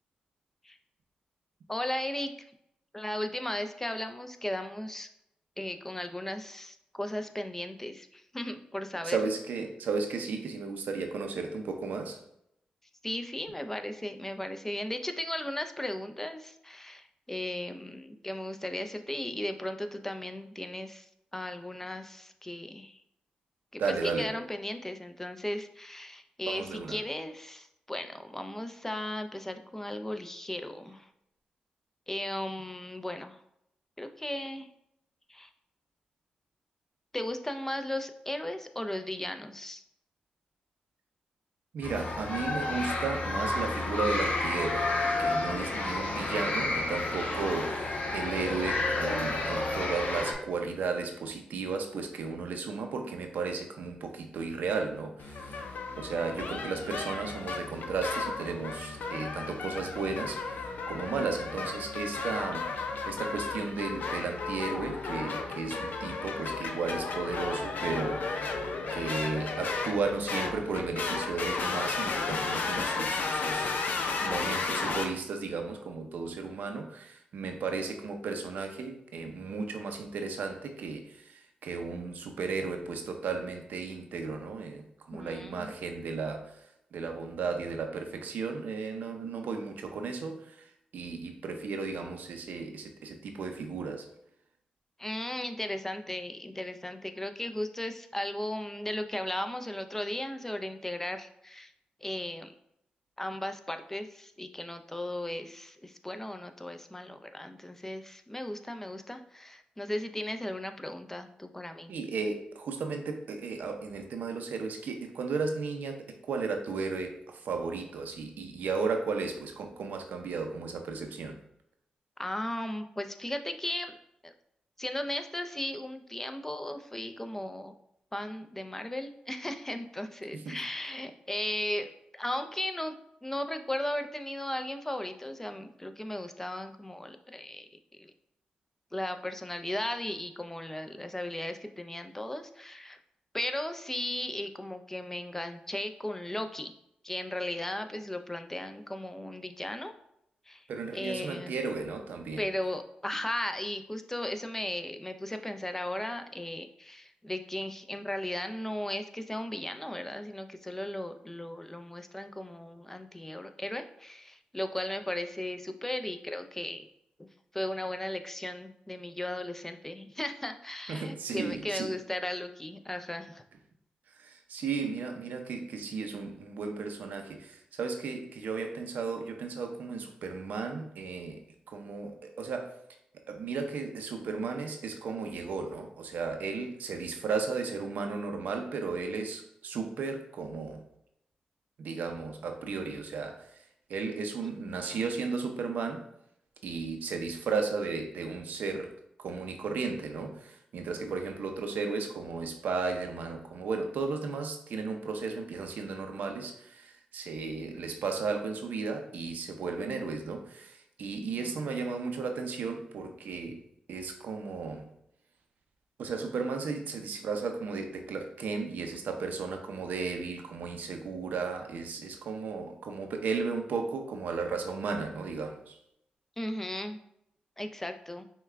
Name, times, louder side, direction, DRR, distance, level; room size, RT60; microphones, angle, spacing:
voice 1, 1.7-2.3 2.9-5.1 5.6-9.2 13.0-23.0 23.7-31.1 32.1-33.4 34.0-34.7 35.3-35.5 37.1-39.8 85.1-85.7 95.0-101.7 102.0-102.5 103.2-112.0 122.2-124.0 124.2-124.3 124.8-127.7 128.1-132.9 133.2-138.1 138.9-143.0 143.3-146.7 147.0-149.9 150.5-150.6 150.9-151.5 152.4-166.9 167.2-167.3 167.5-173.4 194.8-195.1 211.2-211.6 226.4-227.0 227.6-228.2, left 1 dB, 15° left, 8 dB, 0.5 m, -36 dB
voice 2, 9.0-12.2 23.8-24.3 26.5-27.0 41.7-44.9 45.2-55.7 56.0-62.7 63.0-73.7 74.2-94.1 111.9-121.4 130.3-130.6 150.7-152.4 170.9-171.9 174.2-181.4 181.7-182.8 183.3-190.8 191.8-193.6 193.9-196.1 196.6-198.9 199.2-213.6 213.9-214.9 216.0-225.8, right 4 dB, 85° right, 5 dB, 0.6 m, -34 dB
sound 1, 41.8-50.3, left 2 dB, 50° left, 1.0 m, -30 dB
sound 2, 55.2-75.1, left 4 dB, 75° left, 0.5 m, -34 dB
5.6 x 2.3 x 3.3 m, 0.78 s
cardioid pair, 60°, 3 cm